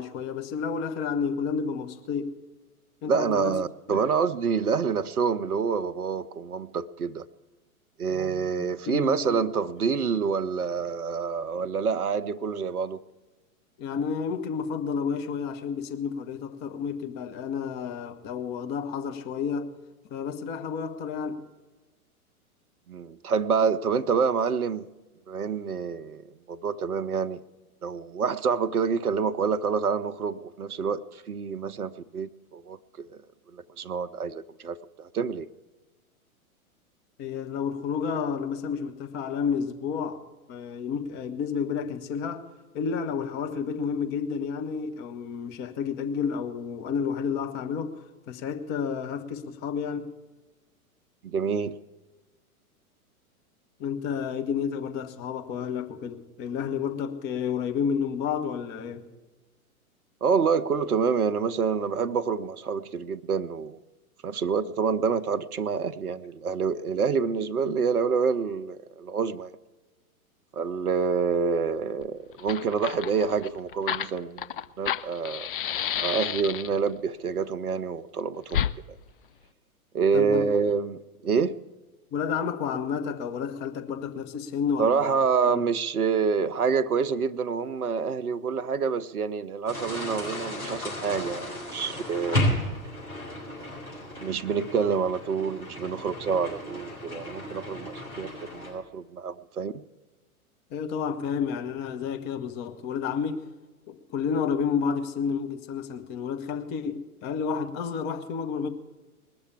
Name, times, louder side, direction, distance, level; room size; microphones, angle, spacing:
voice 1, 0.0-2.4 3.0-3.6 3.9-4.0 8.6-9.4 13.8-19.7 20.1-21.4 37.2-40.2 40.5-42.5 42.7-50.1 53.8-59.0 80.1-80.5 82.1-85.7 100.7-103.4 103.9-108.7, left 6 dB, 25° left, 1.0 m, -30 dB
voice 2, 3.0-7.2 8.0-13.0 22.9-24.9 25.3-27.4 27.8-33.1 33.5-35.5 51.2-51.8 60.2-63.8 64.2-69.5 70.5-75.5 76.0-79.0 79.9-81.6 84.8-92.5 94.2-99.8, right 6 dB, 75° right, 0.7 m, -27 dB
Fire, 72.0-72.1 72.3-76.9 78.5-78.7, left 10 dB, 40° left, 0.4 m, -30 dB
sound 1, 89.7-98.7, left 1 dB, 80° left, 6.2 m, -33 dB
20.5 x 6.8 x 8.4 m
figure-of-eight pair, 110°, 44 cm